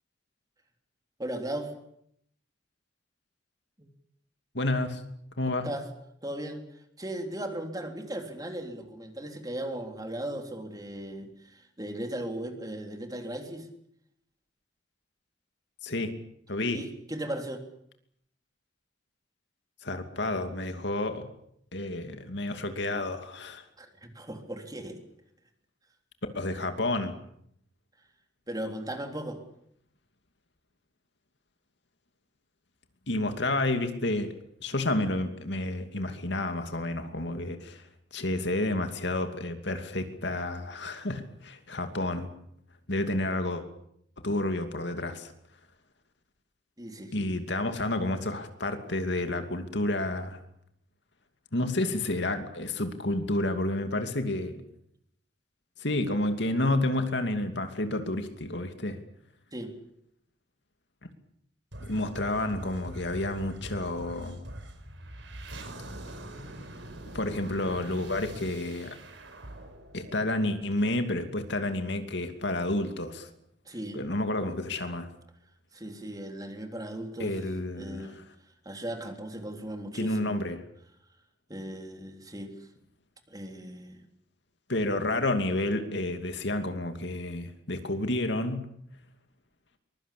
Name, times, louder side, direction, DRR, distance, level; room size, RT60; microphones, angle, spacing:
voice 1, 1.2-1.7 3.8-3.9 5.6-5.8 6.2-6.6 7.0-13.7 16.7-17.6 23.8-25.0 28.5-29.4 42.9-43.1 44.2-44.4 46.8-47.1 59.5-59.7 73.6-74.1 75.7-77.3 77.7-78.2 78.6-80.3 81.5-82.5 83.3-84.0, right 1 dB, 20° right, 5 dB, 3.4 m, -37 dB
voice 2, 4.5-5.0 5.4-5.7 15.8-16.1 16.5-16.8 19.8-21.3 21.7-23.6 26.3-27.1 33.1-34.3 34.6-37.9 38.1-42.3 42.9-43.6 44.2-45.3 47.1-50.4 51.5-54.5 55.8-59.0 61.8-64.4 67.1-69.0 69.9-73.3 73.9-75.1 77.2-78.2 79.9-80.6 84.7-88.7, left 2 dB, 60° left, 7 dB, 2.7 m, -30 dB
sound 1, 61.7-71.0, right 1 dB, 70° right, 5.4 m, -44 dB
23.5 x 22.5 x 8.5 m, 0.72 s
head